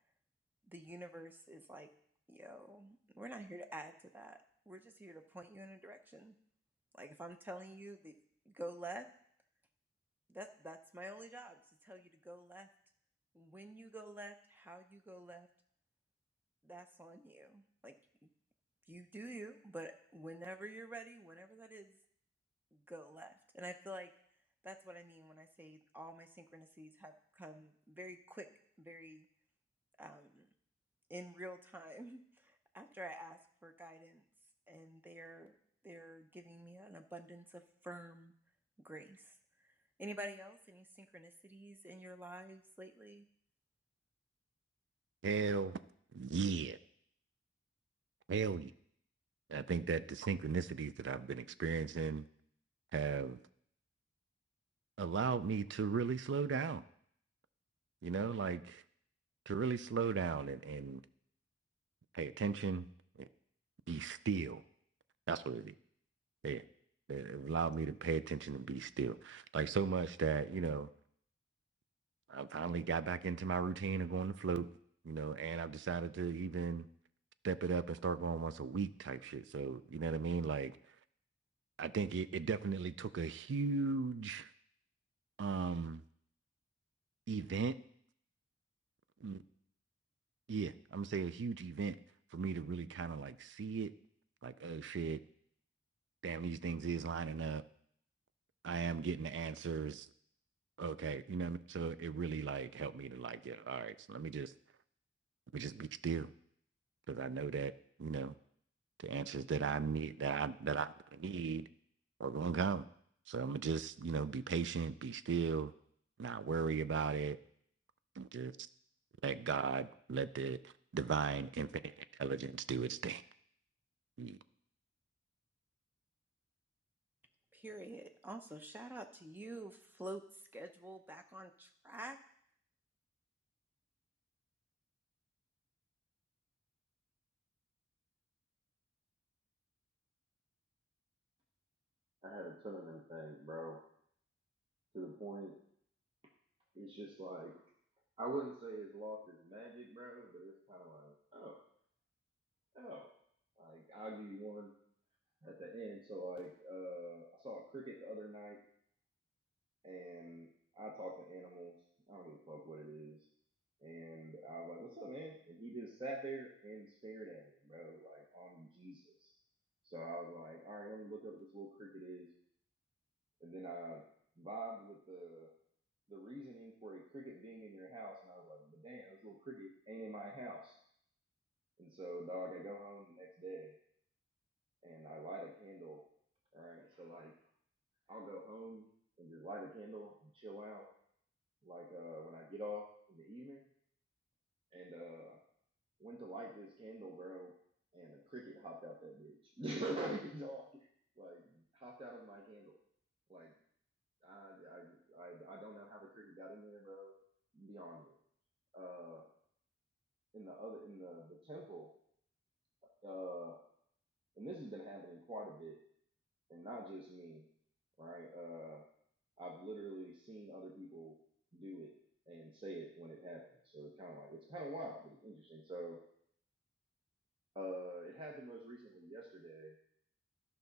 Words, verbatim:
the universe is like, yo, we're not here to add to that. We're just here to point you in a direction. Like if I'm telling you to go left, that's, that's my only job, is to tell you to go left. When you go left, how you go left, that's on you. Like, you do you, but whenever you're ready, whenever that is, go left. And I feel like that's what I mean when I say all my synchronicities have come very quick, very um, in real time after I ask for guidance, and they're they're giving me an abundance of firm grace. Anybody else? Any synchronicities in your lives lately? Hell yeah. Hell yeah. I think that the synchronicities that I've been experiencing have allowed me to really slow down. You know, like to really slow down and, and pay attention, be still. That's what it is. It, it allowed me to pay attention and be still. Like so much that, you know, I finally got back into my routine of going to float, you know, and I've decided to even step it up and start going once a week type shit. So, you know what I mean? Like, I think it, it definitely took a huge um, event. Yeah, I'm gonna say a huge event for me to really kind of like see it. Like, oh shit, damn, these things is lining up. I am getting the answers. Okay, you know what I mean? So it really like helped me to like, yeah, all right, so let me just let me just be still, because I know that, you know, the answers that I need that I that I need are gonna come. So I'm gonna just, you know, be patient, be still, not worry about it, just let God, let the divine infinite intelligence do its thing. Yeah. Period. Also, shout out to you, float schedule back on track. I had a ton of them things, bro. To the point, it's just like, I wouldn't say it's lost its magic, bro, but it's kind of like, oh, oh. Like, I'll give you one at the end. So, like, uh, I saw a cricket the other night, and I talk to animals. I don't give a fuck what it is. And I was like, what's up, man? And he just sat there and stared at me, bro, like on Jesus. So I was like, all right, let me look up what this little cricket is. And then I vibed with the the reasoning for a cricket being in your house. And I was like, but damn, this little cricket ain't in my house. And so, dog, I go home the next day and I light a candle. All right, so like, I'll go home and just light a candle and chill out. Like uh, when I get off in the evening, and uh, went to light this candle, bro, and a cricket hopped out that bitch. Like, hopped out of my candle. Like, I, I, I, I don't know how the cricket got in there, bro. Beyond me. Uh, in the other, in the, the temple, uh, and this has been happening quite a bit, and not just me, right? Uh, I've literally seen other people do it and say it when it happens. So it's kind of like, it's kind of wild, but it's interesting. So uh, it happened most recently yesterday.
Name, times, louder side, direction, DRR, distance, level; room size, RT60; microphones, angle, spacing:
voice 1, 0.7-1.9 2.3-4.4 4.7-6.3 6.9-8.1 8.5-9.1 10.3-12.7 13.3-15.5 16.6-17.9 18.2-18.3 18.9-22.0 22.7-24.1 24.6-28.5 28.8-29.3 30.0-30.5 31.1-34.2 34.7-35.6 35.8-38.3 38.8-39.7 40.0-43.3 127.5-132.2, right 1 dB, 10° right, 6 dB, 0.6 m, -50 dB
voice 2, 45.2-45.8 46.1-46.8 48.3-48.7 49.5-52.3 52.9-53.4 55.0-56.8 58.0-58.8 59.5-61.0 62.1-62.8 63.2-63.3 63.9-64.6 65.3-65.7 66.4-66.6 67.1-70.9 72.3-74.7 75.0-76.9 77.4-80.7 81.8-84.5 85.4-86.0 87.3-87.7 89.2-89.4 90.5-92.0 92.3-93.9 94.4-95.2 96.2-97.6 98.6-100.1 100.8-104.5 105.5-106.3 107.1-107.7 108.0-108.3 109.0-111.7 112.2-112.9 113.3-115.7 116.2-117.4 118.2-118.5 119.2-121.9 122.2-123.2 124.2-124.4, right 5 dB, 75° right, 15 dB, 0.4 m, -37 dB
voice 3, 142.2-143.8 144.9-145.5 146.7-147.6 148.2-151.6 152.7-153.1 153.6-154.7 155.4-158.6 159.8-161.7 162.1-163.2 163.8-169.3 169.8-172.3 173.4-174.0 174.4-175.5 176.1-180.8 181.8-183.7 184.8-186.0 186.5-187.3 188.1-188.9 189.2-190.9 191.6-193.7 194.7-195.4 196.0-197.5 197.9-200.9 201.2-202.8 203.3-203.5 204.2-207.2 207.5-208.1 208.7-209.3 210.3-211.9 213.0-213.6 214.4-215.8 216.5-217.5 218.0-218.8 219.4-221.2 221.5-221.9 222.3-226.0 227.5-229.8, right 1 dB, 30° right, -1 dB, 1.0 m, -47 dB
13.0 x 5.7 x 4.0 m, 0.66 s
head